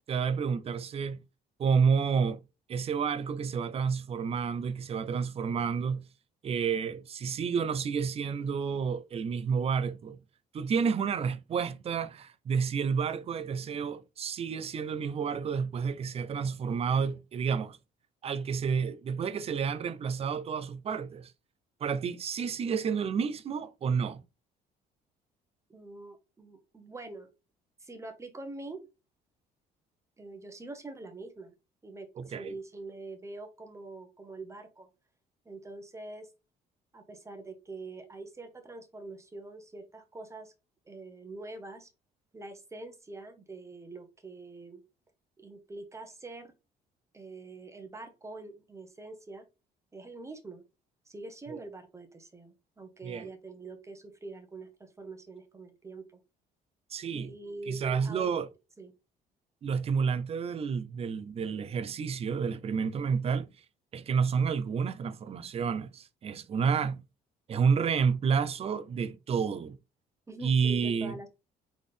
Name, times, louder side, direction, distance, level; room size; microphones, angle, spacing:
voice 1, 0.1-1.2 1.6-2.4 2.7-6.0 6.4-10.2 10.5-17.8 18.2-21.3 21.8-24.2 32.2-32.5 51.5-51.6 53.0-53.3 56.9-57.3 57.7-58.5 59.6-63.5 63.9-67.0 67.5-69.8 70.4-71.2, right 6 dB, 35° right, 0.5 m, -30 dB
voice 2, 25.7-27.3 27.8-28.8 30.2-31.5 31.8-32.1 32.3-34.9 35.4-36.3 36.9-40.5 40.9-41.9 42.3-44.8 45.4-46.5 47.1-49.4 49.9-50.6 51.1-56.2 57.1-58.4 58.8-58.9 70.3-71.4, right 2 dB, 15° right, 1.0 m, -45 dB
4.1 x 3.6 x 3.3 m
cardioid pair, 110°, 17 cm